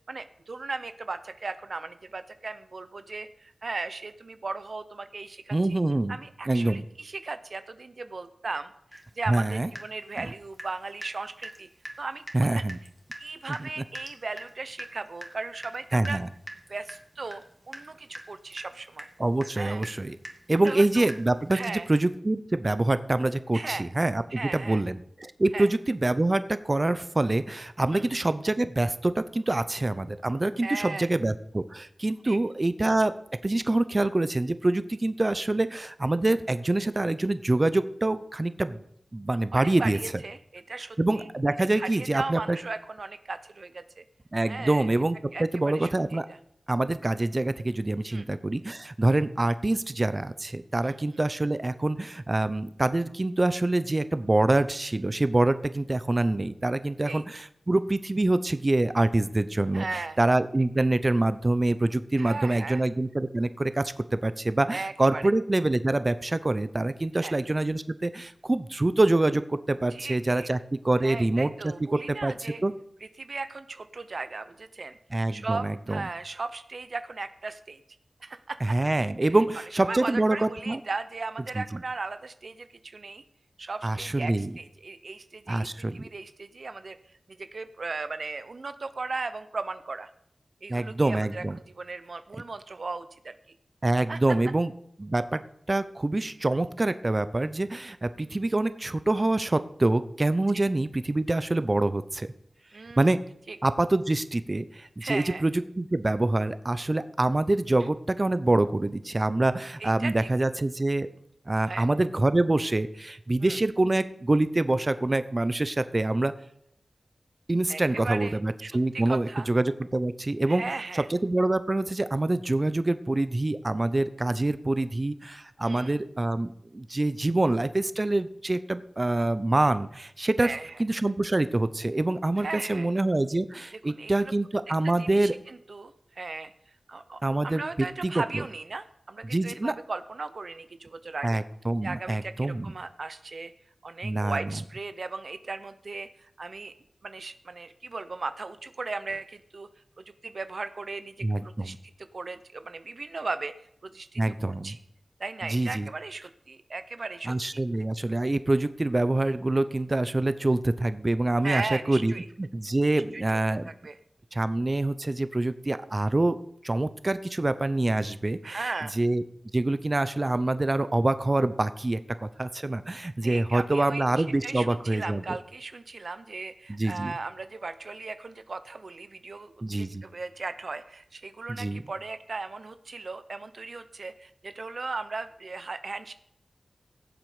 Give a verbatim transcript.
মানে ধরুন আমি একটা বাচ্চাকে এখন আমার নিজের বাচ্চাকে আমি বলব যে, "হ্যাঁ, সে তুমি বড় হও, তোমাকে এই হুম, শেখাচ্ছি।" হুম, হুম। আমি একদম। অ্যাকচুয়ালি কি শেখাচ্ছি? এতদিন যে বলতাম যে আমাদের হ্যাঁ, জীবনের ভ্যালু, বাঙালি সংস্কৃতি। তো আমি হ্যাঁ, কোথা হ্যাঁ। কিভাবে এই ভ্যালুটা শেখাবো? কারণ সবাই তো হ্যাঁ, আমরা হ্যাঁ। ব্যস্ত অন্য কিছু করছি সবসময়। অবশ্যই, হ্যাঁ? অবশ্যই। এবং আমরা এই হয়তো যে ব্যাপারটা হচ্ছে যে হ্যাঁ, প্রযুক্তির যে ব্যবহারটা আমরা যে করছি, হ্যাঁ, হ্যাঁ? আপনি হ্যাঁ, যেটা হ্যাঁ, বললেন। এই হ্যাঁ, প্রযুক্তির ব্যবহারটা করার ফলে আমরা হুম, কিন্তু সব জায়গায় ব্যস্ততা কিন্তু আছে আমাদের। আমরা কিন্তু সব হ্যাঁ, জায়গায় ব্যস্ত। কিন্তু ঠিক। এইটা একটা জিনিস কখনো খেয়াল করেছেন যে প্রযুক্তি কিন্তু আসলে আমাদের একজনের সাথে আরেকজনের যোগাযোগটাও খানিকটা মানে অনেক বাড়িয়ে দিয়েছে। বাড়িয়েছে। এটা এবং সত্যি। দেখা যায় কি হারিয়ে যে যাওয়া আপনি আপনার মানুষও এখন অনেক কাছের হয়ে গেছে। হ্যাঁ, একদম এবং একে সবচাইতে বড় একেবারে কথা সত্যি আপনা এটা। আমাদের কাজের জায়গা থেকে যদি আমি হুম, চিন্তা করি, ধরেন আর্টিস্ট যারা আছে তারা কিন্তু আসলে এখন আম তাদের কিন্তু আসলে যে একটা বর্ডার ছিল, সেই বর্ডারটা কিন্তু এখন আর নেই। তারা কিন্তু এখন নেই। পুরো পৃথিবী হচ্ছে গিয়ে আর্টিস্টদের জন্য। হ্যাঁ, তারা ইন্টারনেটের মাধ্যমে, প্রযুক্তির হ্যাঁ, মাধ্যমে একজন হ্যাঁ, আরেকজনের সাথে কানেক্ট করে কাজ করতে পারছে বা একেবারে। কর্পোরেট লেভেলে যারা ব্যবসা করে তারা কিন্তু হ্যাঁ, আসলে একজন আরেকজনের সাথে খুব দ্রুত যোগাযোগ করতে পারছে। ঠিক, যারা ঠিক। চাকরি করে হ্যাঁ, এটাই রিমোট তো। চাকরি ওই করতে না পারছে যে তো পৃথিবী এখন ছোট জায়গা, বুঝেছেন? একদম, সব একদম। হ্যাঁ, সব স্টেজ এখন একটা স্টেজ। হ্যাঁ, এবং অনেক সময় সবচাইতে মজা বড় করে বলি কথা এটা যে আমাদের জি, জি। এখন আর আলাদা স্টেজের কিছু নেই। সব স্টেজ এক আসলেই, স্টেজ। এই এই স্টেজে এই আসলেই। পৃথিবীর এই স্টেজেই আমাদের নিজেকে আ মানে উন্নত করা এবং প্রমাণ করা। এই হলো একদম, গিয়ে আমাদের একদম। এখন জীবনের ম মূল মন্ত্র হওয়া উচিত আরকি। একদম এবং ব্যাপারটা খুবই স চমৎকার একটা ব্যাপার যে আ পৃথিবী অনেক ছোট হওয়া সত্ত্বেও কেন ঠিক। জানি পৃথিবীটা আসলে বড় হচ্ছে। মানে হুম, ঠিক। আপাত দৃষ্টিতে যে হ্যাঁ, এই যে হ্যাঁ। প্রযুক্তির যে ব্যবহার আসলে আমাদের জগৎটাকে অনেক বড় করে দিচ্ছে। আমরা আম এইটা ঠিক। দেখা যাচ্ছে যে আ হ্যাঁ, আমাদের ঘরে বসে হুম। বিদেশের কোনো এক গলিতে বসা কোনো এক মানুষের সাথে আমরা ইনস্ট্যান্ট কথা একেবারে বলতে পারছি, সত্যি কোনো কথা। একটা যোগাযোগ করতে পারছি এবং হ্যাঁ, হ্যাঁ। সবচাইতে বড় ব্যাপার হচ্ছে যে আমাদের যোগাযোগের পরিধি, আমাদের কাজের পরিধি, হুম। আমাদের আম যে জীবন লাইফস্টাইলের যে একটা আ মান সেটার হ্যাঁ, হ্যাঁ। কিন্তু সম্প্রসারিত হচ্ছে এবং আমার হ্যাঁ, কাছে হ্যাঁ। মনে হয় যে দেখুন এটা এগুলো কিন্তু প্রত্যেকটা আমাদের, জিনিসই কিন্তু হ্যাঁ, অ অ আমাদের আমরা হয়তো এটা ব্যক্তিগত ভাবিওনি না? আমরা জি, কিন্তু জি না এভাবে কল্পনাও করিনি কিছু বছর আগে। একদম, যে আগামীটা একদম কিরকম আ আসছে। অনেক না, ওয়াইড না। স্প্রেড এবং এটার মধ্যে আমি মানে স মানে কি বলবো মাথা উঁচু করে আমরা কিন্তু প্রযুক্তির ব্যবহার করে নিজেকে একদম, প্রতিষ্ঠিত করে মানে বিভিন্নভাবে প্রতিষ্ঠিত একদম। করছি। তাই না? জি, এটা জি। একেবারেই সত্যি, একেবারেই সত্যি। আসলে, আসলে আ এই প্রযুক্তির ব্যবহারগুলো কিন্তু আসলে চলতে থাকবে এবং আমি হ্যাঁ, আশা করি নিশ্চয়ই, যে নিশ্চয়ই আ চলতে থাকবে। সামনে হচ্ছে যে প্রযুক্তি আরো চমৎকার কিছু ব্যাপার নিয়ে আসবে। হ্যাঁ, যে যেগুলো কিনা আসলে আমাদের আরো অবাক হওয়ার বাকি একটা কথা আছে না? যে ঠিক। আমি হয়তোবা ওই আমরা আরো বেশি সেটাই অবাক হয়ে শুনছিলাম। যাব। কালকেই শুনছিলাম যে জি, আ জি, আমরা যে ভার্চুয়ালি এখন যে কথা বলি, ভিডিও জি, যে জি, এ চ্যাট হয়, সেগুলো জি। নাকি পরে একটা এমন হচ্ছিল, এমন তৈরি হচ্ছে যেটা হলো আমরা এ হা হ্যান্ড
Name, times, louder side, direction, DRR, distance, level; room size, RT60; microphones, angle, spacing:
voice 1, 0.1-5.5 6.1-11.7 12.0-12.6 13.2-16.2 16.7-19.1 19.6-19.8 20.5-21.1 21.5-21.9 23.5-23.9 24.3-24.8 25.5-25.7 27.9-28.0 30.6-31.1 32.2-32.4 39.5-41.2 41.6-44.0 44.5-44.9 45.3-46.2 48.1-48.3 49.1-49.2 50.8-51.2 57.0-57.2 59.7-60.2 62.2-62.9 64.7-65.2 67.1-67.4 69.9-70.5 71.0-72.6 73.2-75.0 75.3-77.8 78.2-78.8 79.8-83.2 83.6-85.7 85.9-90.1 90.6-93.3 94.1-94.2 98.2-98.4 100.5-100.6 102.7-103.1 103.5-103.6 105.0-105.4 109.8-110.3 111.7-111.9 113.4-113.6 117.7-119.5 120.5-121.1 125.6-126.0 130.4-130.8 132.4-132.9 133.9-134.3 134.8-136.5 136.9-141.4 141.8-143.5 143.8-146.7 147.0-149.7 150.2-153.5 153.8-154.2 154.5-154.8 155.2-157.6 161.4-162.3 163.1-163.2 163.7-164.0 168.4-169.0 173.2-186.1, right 3 dB, 70° right, 11 dB, 0.6 m, -37 dB
voice 2, 5.5-6.2 6.5-6.8 9.3-9.7 10.2-10.3 12.3-12.8 13.6-13.7 15.9-16.3 19.2-20.2 20.5-33.1 33.4-38.8 39.1-40.0 41.0-42.6 44.3-46.3 46.7-72.3 72.6-72.7 75.1-76.1 78.6-80.8 81.6-81.8 83.8-84.5 85.5-86.1 90.7-91.6 93.8-94.7 95.0-95.4 95.7-102.3 103.0-103.2 103.6-111.1 111.5-116.3 117.5-120.6 120.9-130.5 130.8-135.4 137.2-137.6 138.0-138.4 139.2-139.7 141.2-142.7 144.0-144.5 151.2-151.8 154.2-154.7 155.4-155.9 157.3-161.6 161.9-163.7 164.3-166.4 166.6-168.7 169.0-169.2 169.5-175.2 176.7-177.1 179.6-180.0 181.5-181.8, right 2 dB, 40° right, 13 dB, 0.7 m, -26 dB
Water tap faucet / Drip, 8.9-9.0 9.3-10.7 11.0-11.2 11.4-11.6 11.8-12.0 12.3-12.4 12.7-22.2, right 1 dB, 10° right, 2.2 m, -43 dB
16.5 x 7.6 x 5.0 m, 0.71 s
cardioid pair, 45°, 0 cm